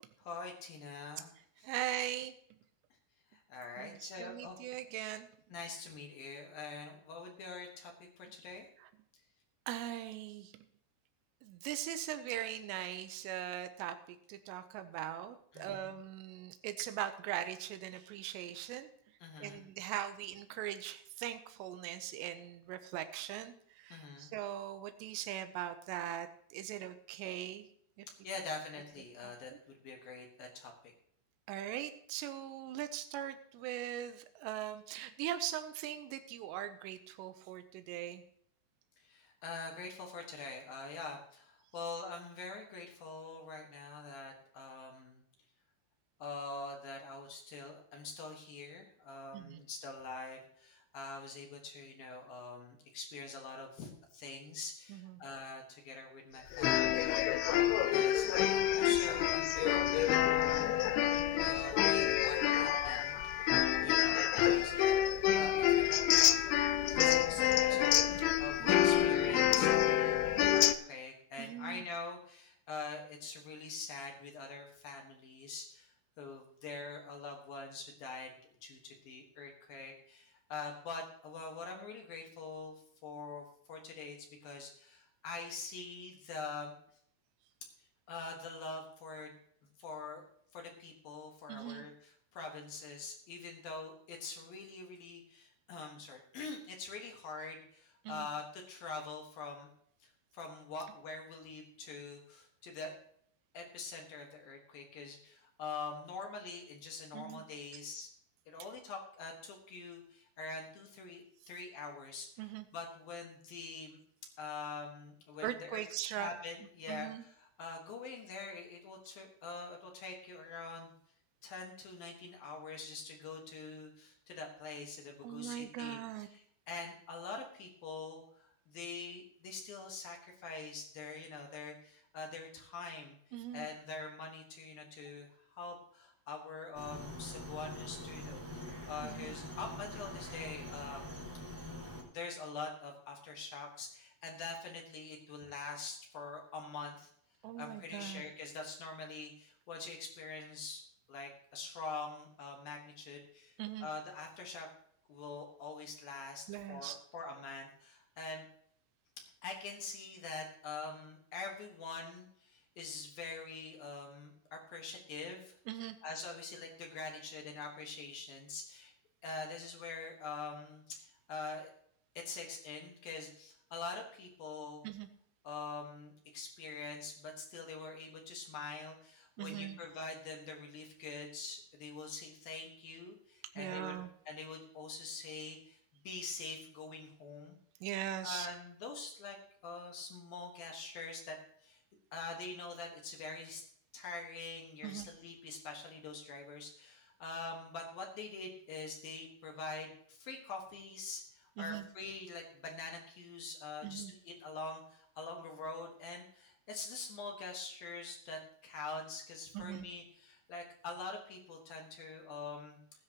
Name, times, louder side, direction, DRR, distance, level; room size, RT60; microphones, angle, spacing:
voice 1, 0.2-1.3 3.3-4.6 5.5-8.7 15.5-15.9 19.2-19.6 23.9-24.3 28.2-30.9 39.0-45.2 46.2-57.3 57.9-60.7 61.4-65.0 65.3-78.3 78.6-82.7 83.0-84.2 84.4-86.7 87.8-89.3 89.8-90.2 90.5-99.7 100.0-102.9 103.5-108.1 108.5-112.3 112.7-114.0 114.4-115.8 116.1-120.9 121.4-126.0 126.3-133.2 133.5-141.3 142.1-147.1 147.6-150.8 151.1-153.6 153.8-154.7 155.1-158.5 159.4-165.6 166.0-168.9 169.2-171.7 172.2-174.8 175.4-184.0 184.3-185.8 186.0-187.6 188.2-189.4 189.6-191.4 191.6-191.8 192.1-193.6 193.9-212.8, left 4 dB, 60° left, 2 dB, 2.7 m, -45 dB
voice 2, 1.6-2.3 3.8-5.3 8.8-8.9 9.7-10.7 11.4-18.9 19.4-27.7 28.0-28.1 29.2-29.3 31.5-38.2 49.3-49.6 54.9-55.2 68.2-68.3 68.6-69.4 71.4-71.9 91.5-91.9 98.0-98.3 107.1-107.4 112.4-112.7 115.4-116.3 116.9-117.2 125.2-126.3 133.3-133.7 139.0-139.4 147.4-148.3 153.6-153.9 156.5-157.0 165.7-166.0 174.8-175.1 179.4-179.8 183.6-184.1 187.8-188.5 194.8-195.1 201.6-201.9 203.8-204.1 209.5-209.9, right 12 dB, 90° right, 9 dB, 2.5 m, -41 dB
sound 1, 56.5-70.7, left 13 dB, 80° left, 2.8 m, -28 dB
sound 2, 136.7-142.0, left 1 dB, 5° left, 4.9 m, -45 dB
20.0 x 10.0 x 3.0 m, 0.66 s
omnidirectional pair, 6.0 m